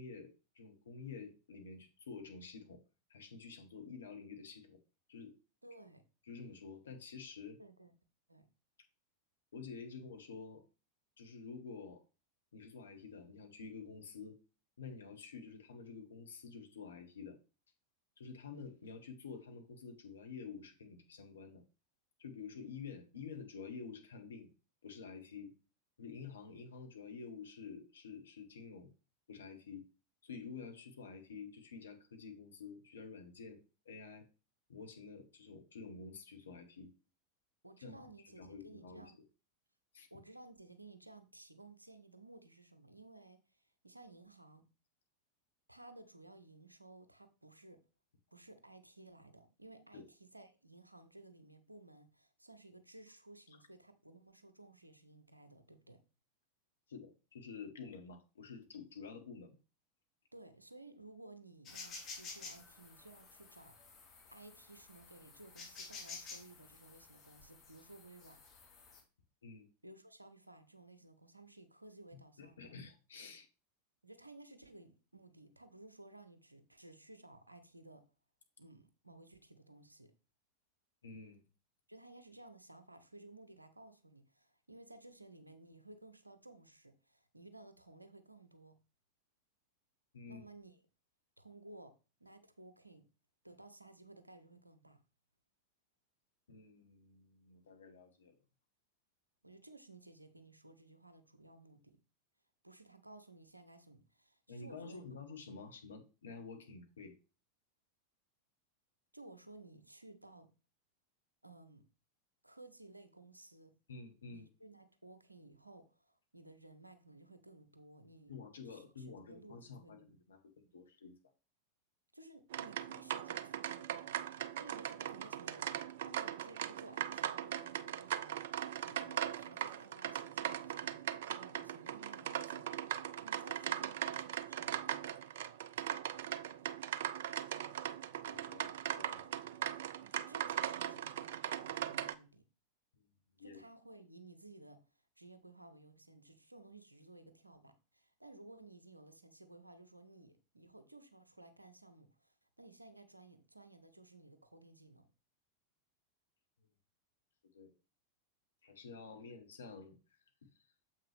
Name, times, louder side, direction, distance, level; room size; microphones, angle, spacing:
voice 1, 0.0-2.8 3.1-4.8 5.1-5.3 6.3-7.6 9.5-10.6 11.2-12.0 12.5-14.4 14.8-17.4 18.2-21.6 22.2-24.5 24.8-25.5 26.0-28.9 29.3-29.8 30.2-33.6 33.8-34.2 34.7-36.9 37.8-39.1 39.9-40.1 49.9-50.1 56.9-59.6 69.4-69.7 72.1-73.5 81.0-81.4 90.1-90.4 96.5-98.3 104.5-107.2 113.9-114.5 118.3-121.2 138.1-139.7 143.3-143.6 157.5-157.7 158.6-160.0, left 5 dB, 70° left, 1.2 m, -50 dB
voice 2, 5.6-6.0 7.6-7.9 8.3-8.5 37.6-39.2 40.1-44.7 45.7-47.8 48.3-56.0 60.3-68.4 69.8-72.7 74.0-78.0 78.6-80.1 81.9-88.8 90.2-90.8 91.4-91.9 92.2-93.1 93.4-95.0 99.4-102.0 102.6-105.2 109.1-110.5 111.4-111.8 112.4-113.8 114.3-118.3 118.6-120.2 122.1-132.7 133.1-135.0 140.0-142.4 143.4-144.8 145.2-155.1, right 2 dB, 85° right, 0.7 m, -57 dB
sound 1, 61.7-69.0, left 4 dB, 30° left, 2.0 m, -52 dB
sound 2, 122.5-142.1, right 10 dB, 55° right, 0.3 m, -39 dB
7.2 x 5.6 x 3.4 m
figure-of-eight pair, 90°, 0 cm